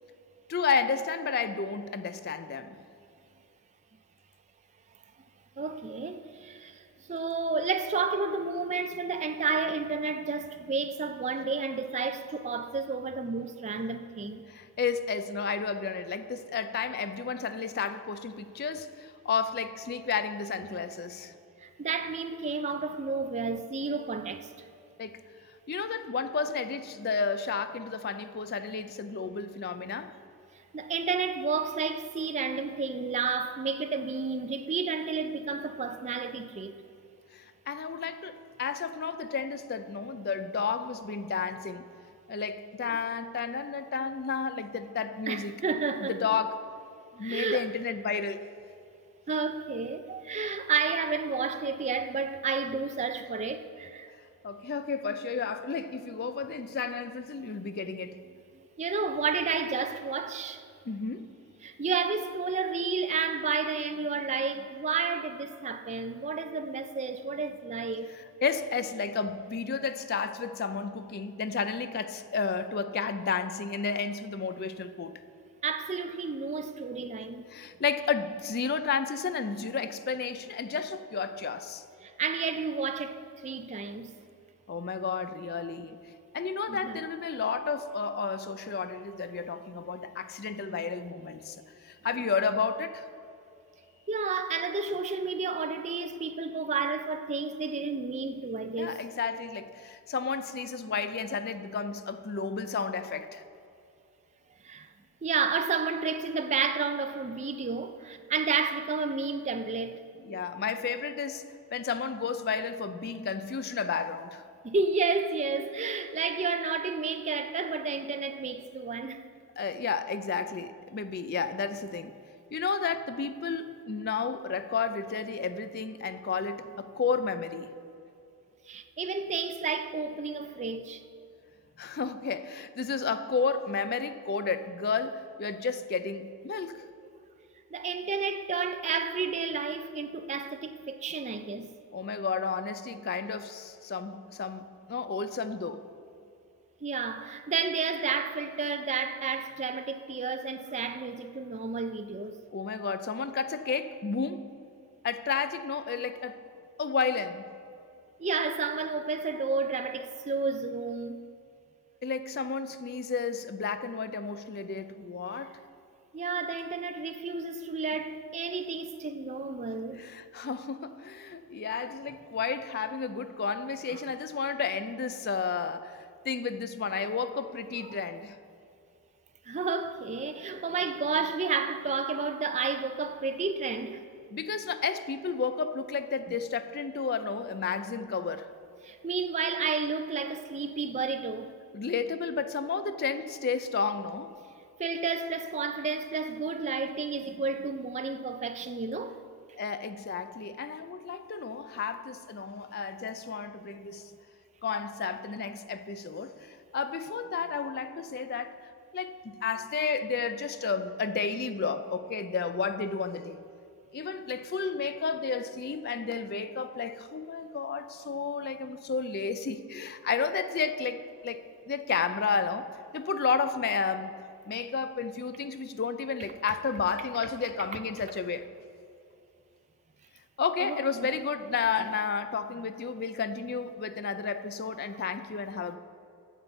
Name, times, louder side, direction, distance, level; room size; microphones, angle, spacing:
voice 1, 0.5-2.8 14.5-21.3 25.0-25.2 25.7-30.2 37.3-41.9 42.3-45.6 46.0-46.6 47.2-48.5 54.4-58.2 60.9-61.3 68.1-75.2 77.5-81.8 84.7-86.0 86.3-93.1 98.8-103.4 110.2-114.4 119.6-122.1 122.5-127.7 131.8-136.9 141.9-145.8 152.5-154.6 155.0-156.5 156.8-157.4 162.0-165.6 170.0-178.4 184.3-188.5 191.7-194.3 199.6-204.1 204.6-208.6 208.9-213.4 213.9-224.1 224.5-228.5 230.4-235.8, left 5 dB, 45° left, 0.4 m, -32 dB
voice 2, 5.6-6.8 7.1-14.4 21.6-24.5 30.7-36.7 45.3-46.2 47.1-47.6 49.3-54.1 58.8-60.6 61.6-68.1 75.6-77.4 82.0-84.1 86.8-87.0 94.1-98.9 104.6-104.9 105.2-110.0 114.6-119.3 128.7-131.0 137.7-141.7 146.8-152.4 158.2-161.2 166.1-170.1 173.9-174.0 177.0-177.1 179.5-184.0 188.8-191.6 194.8-199.2 230.6-231.1, right 4 dB, 30° right, 0.4 m, -31 dB
9.3 x 7.2 x 7.8 m
head